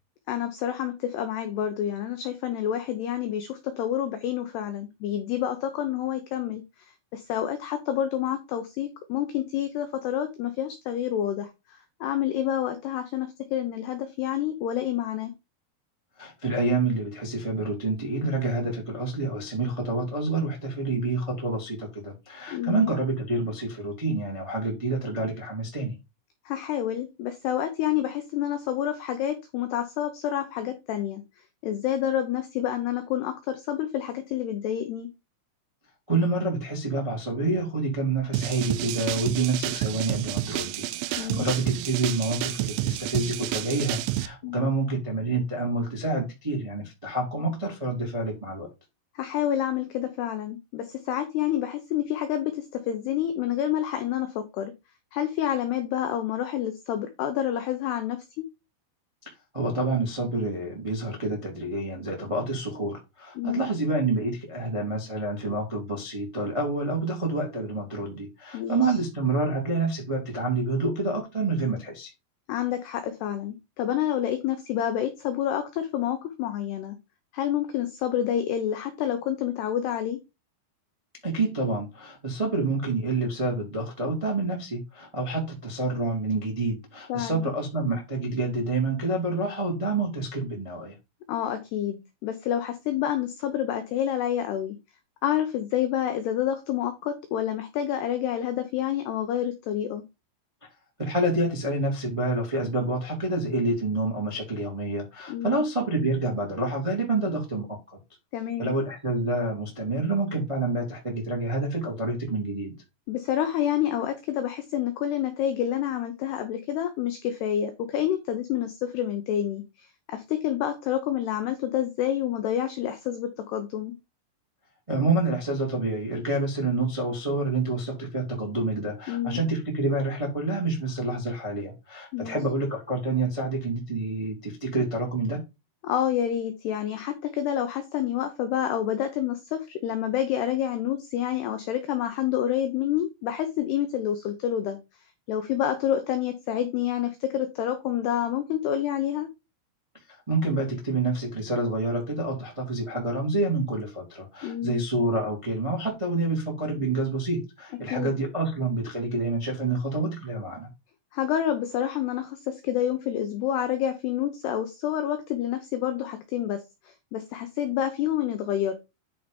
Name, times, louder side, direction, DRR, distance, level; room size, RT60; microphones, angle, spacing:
voice 1, 0.3-15.3 22.5-22.9 26.5-31.2 31.6-35.1 41.2-41.6 44.4-44.7 49.2-54.7 55.1-58.2 63.4-63.6 68.5-68.9 72.5-77.0 77.3-80.2 87.1-87.4 91.3-94.8 95.2-100.0 105.3-105.6 108.3-108.7 113.1-124.0 129.1-129.4 132.1-132.4 135.8-144.8 145.3-149.3 154.4-154.8 157.9-158.1 161.1-168.7, left 11 dB, 85° left, 7 dB, 2.3 m, -28 dB
voice 2, 16.2-25.9 36.1-48.7 59.5-72.1 81.2-90.9 101.0-107.8 108.6-112.7 124.9-135.4 150.3-160.7, right 2 dB, 15° right, 0 dB, 0.9 m, -28 dB
Jungle Break, 38.3-44.3, right 14 dB, 90° right, 3.4 m, -30 dB
10.0 x 4.0 x 5.2 m, 0.25 s
omnidirectional pair, 6.0 m